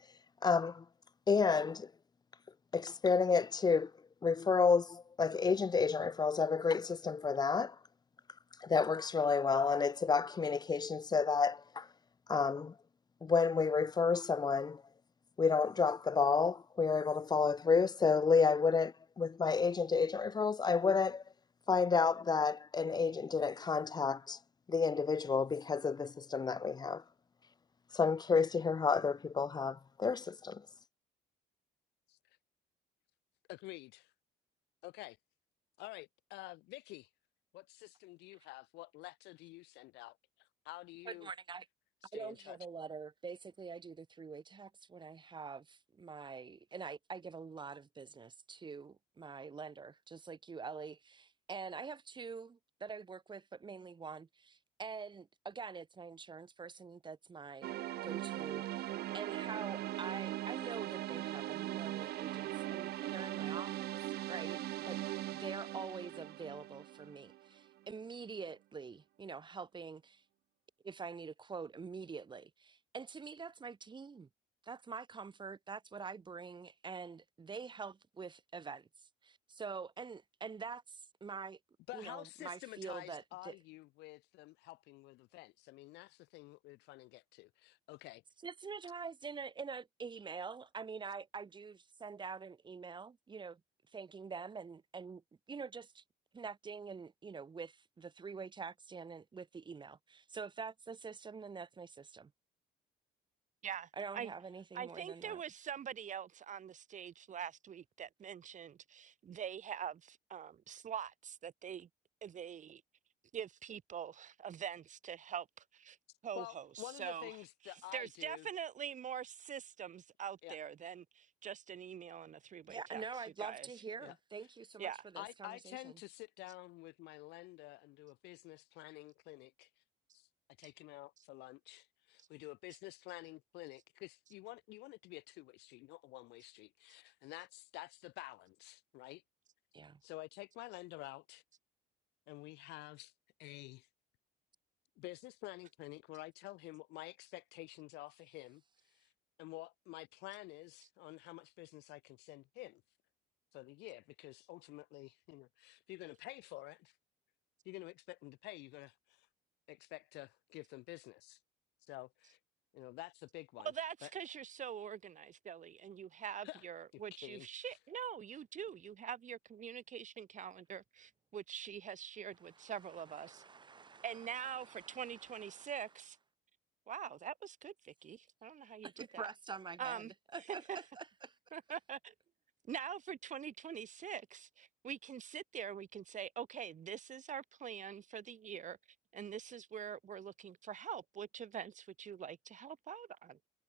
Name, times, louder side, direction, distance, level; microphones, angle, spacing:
voice 1, 0.4-0.8 1.3-1.9 2.7-3.9 4.2-7.8 8.6-11.9 12.3-12.7 13.2-14.8 15.4-21.2 21.7-24.4 24.7-27.0 27.9-30.6, left 5 dB, 25° left, 0.7 m, -30 dB
voice 2, 33.5-34.1 34.8-35.2 35.8-37.1 37.5-41.3 42.0-42.6 81.9-88.2 116.4-118.5 120.4-120.6 124.0-124.2 125.2-129.7 130.1-130.3 130.6-139.2 140.0-141.4 142.3-143.1 143.4-143.9 145.0-148.6 149.0-149.1 149.4-152.8 153.5-156.9 157.7-159.3 159.7-161.4 161.9-162.4 162.7-163.7 164.0-164.1 166.4-166.6 166.9-167.5, left 20 dB, 90° left, 2.3 m, -50 dB
voice 3, 41.0-41.7 42.1-63.8 64.3-65.0 65.3-70.2 70.8-74.3 74.6-78.9 79.2-81.6 81.9-83.5 88.4-93.6 93.9-95.2 95.5-96.0 96.3-102.3 104.0-105.4 122.7-125.9 139.7-140.0 172.5-172.7 173.1-175.7 178.8-181.3, right 5 dB, 25° right, 1.6 m, -46 dB
sound 1, 57.6-67.6, right 15 dB, 70° right, 1.2 m, -40 dB
voice 4, 104.7-111.9 112.2-112.8 113.3-116.0 116.2-116.7 117.0-117.3 117.7-123.0 123.4-123.7 124.8-125.1 163.6-173.4 174.0-176.2 176.9-179.3 179.8-180.1 180.5-180.8 181.5-182.1 182.7-188.8 189.1-193.4, right 8 dB, 45° right, 4.1 m, -44 dB
cardioid pair, 110°, 17 cm